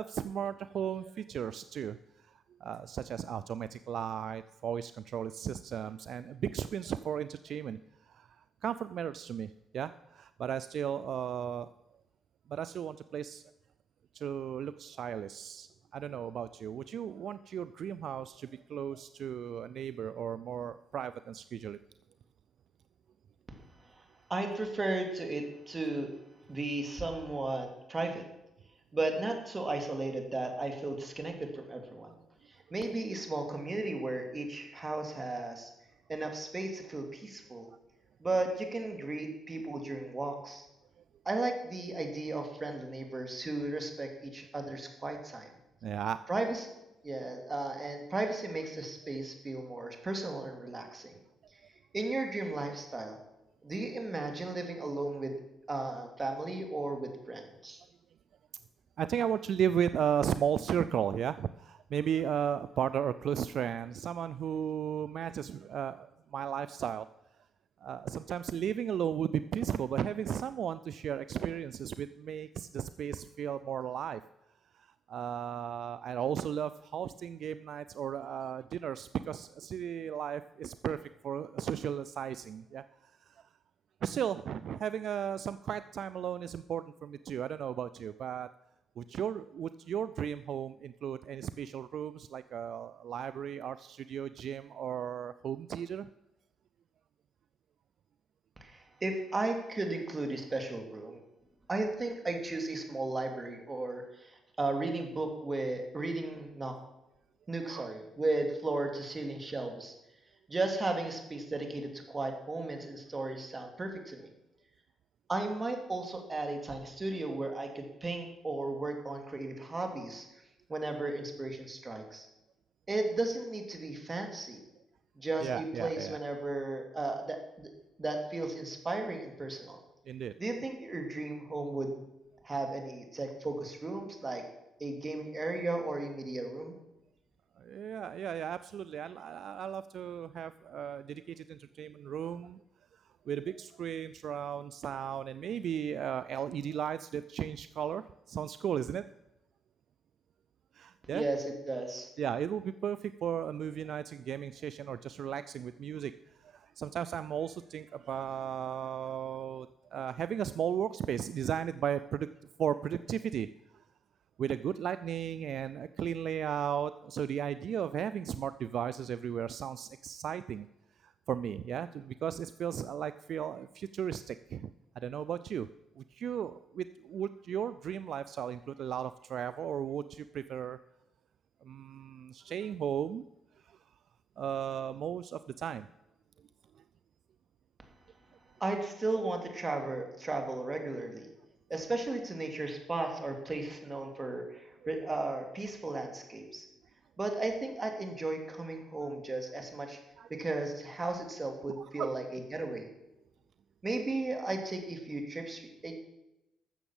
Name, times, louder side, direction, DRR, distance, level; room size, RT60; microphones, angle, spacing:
voice 1, 0.0-2.3 2.6-7.8 8.1-8.3 8.6-11.7 12.5-13.4 14.1-21.8 45.8-46.2 59.0-67.1 67.8-74.2 74.7-81.0 81.2-82.8 83.3-83.4 84.0-88.5 89.0-96.1 107.7-107.9 125.4-126.2 130.1-130.3 137.6-142.6 142.9-149.0 150.7-151.2 152.2-156.1 156.4-162.3 162.6-163.5 163.7-163.8 164.4-170.7 171.0-174.7 175.0-175.7 176.0-180.8 181.6-183.2 183.7-183.8 184.4-185.9 194.8-194.9 200.2-200.3 202.0-202.1, right 9 dB, 65° right, 14 dB, 0.3 m, -35 dB
voice 2, 24.3-26.1 26.5-28.2 28.9-32.1 32.5-35.7 36.1-37.7 38.2-40.6 41.2-45.5 46.3-46.7 47.0-51.1 51.9-53.2 53.6-55.4 55.7-57.8 98.6-101.2 101.7-106.7 107.5-109.9 110.5-114.3 115.3-120.3 120.7-122.3 122.9-124.6 125.2-127.7 128.0-129.8 130.4-132.0 132.4-134.4 134.8-136.8 151.1-152.1 188.6-191.3 191.7-196.6 197.2-200.0 200.4-202.9 203.8-206.0, right 2 dB, 25° right, 3 dB, 2.7 m, -35 dB
13.0 x 7.1 x 7.1 m, 0.91 s
cardioid pair, 90°, 0 cm